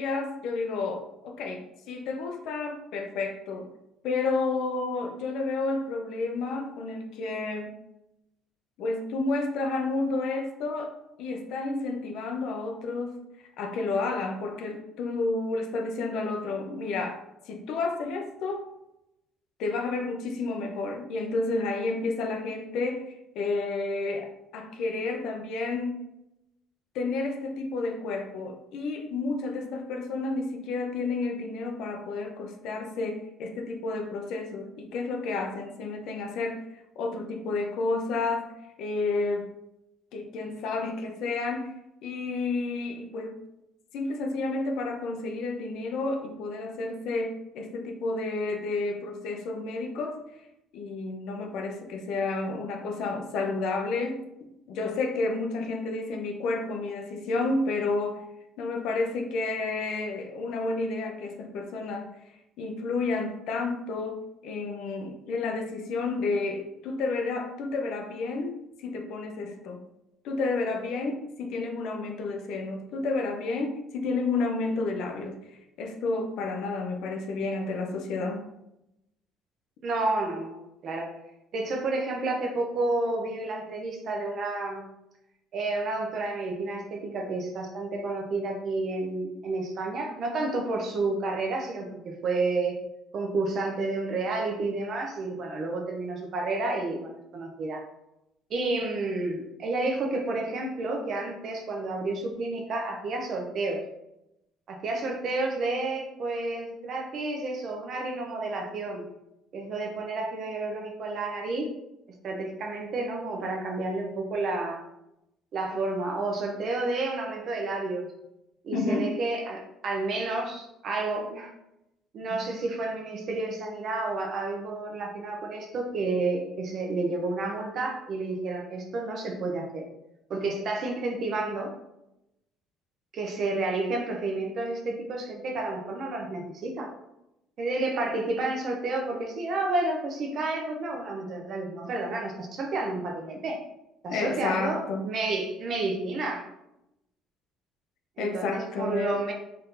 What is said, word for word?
Yo digo, okey, si te gusta, perfecto, pero yo le veo el problema con el que, pues, tú muestras al mundo esto y estás incentivando a otros a que lo hagan, porque tú le estás diciendo al otro: "Mira, si tú haces esto, te vas a ver muchísimo mejor". Y entonces ahí empieza la gente, eh, a querer también tener este tipo de cuerpo, y muchas de estas personas ni siquiera tienen el dinero para poder costearse este tipo de procesos. ¿Y qué es lo que hacen? Se meten a hacer otro tipo de cosas, eh, que quién sabe qué sean, y pues simple y sencillamente para conseguir el dinero y poder hacerse este tipo de de procesos médicos, y no me parece que sea una cosa saludable. Yo sé que mucha gente dice: "Mi cuerpo, mi decisión", pero no me parece que una buena idea que estas personas influyan tanto en en la decisión de: "Tú te verá tú te verás bien si te pones esto, tú te verás bien si tienes un aumento de senos, tú te verás bien si tienes un aumento de labios". Esto para nada me parece bien ante la sociedad. No, no, no, claro. De hecho, por ejemplo, hace poco vi la entrevista de una, eh, una doctora de medicina estética que es bastante conocida aquí en, en España, no tanto por su carrera, sino porque fue concursante de un reality y demás, y bueno, luego terminó su carrera y bueno, es conocida. Y mm, ella dijo que, por ejemplo, que antes cuando abrió su clínica hacía sorteos. Hacía sorteos de, pues, gratis, eso, una rinomodelación, que es lo de poner ácido hialurónico en la nariz estratégicamente, ¿no? Como para cambiarle un poco la, la forma. O sorteo de un aumento de labios. Y se Ujú. ve que al, al menos algo, no sé si fue el Ministerio de Sanidad o a- algo relacionado con esto, que, que se le llegó una multa y le dijeron, esto no se puede hacer, porque estás incentivando que se realicen procedimientos estéticos gente que a lo mejor no los necesita. Gente que participa en el sorteo porque sí, ah, bueno, pues si cae, pues me hago un aumento de labios. No, perdona, no estás sorteando un patinete, estás sorteando Exacto, medi- medicina. Entonces, exacto, por lo eh, menos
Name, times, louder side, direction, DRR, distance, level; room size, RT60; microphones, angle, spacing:
voice 1, 0.0-3.7 4.0-7.8 8.8-13.2 13.6-17.2 17.5-18.6 19.6-26.1 26.9-36.6 37.0-38.5 38.8-39.5 40.1-41.7 42.0-43.4 43.9-50.2 50.7-54.2 54.7-58.3 58.6-62.1 62.6-69.8 70.2-78.5 118.7-119.1 122.3-122.5 144.1-145.1 148.2-149.2, left 3 dB, 65° left, 4 dB, 0.6 m, -31 dB
voice 2, 79.8-81.1 81.5-84.9 85.5-92.8 93.1-97.8 98.5-103.8 104.7-109.0 109.5-111.7 112.2-114.8 115.5-118.1 118.6-121.5 122.1-129.9 130.3-131.7 133.1-136.9 137.6-143.6 144.0-146.5 148.2-149.3, right 2 dB, 45° right, 2 dB, 0.8 m, -30 dB
4.1 x 2.6 x 3.7 m, 0.87 s
cardioid pair, 155°, 0 cm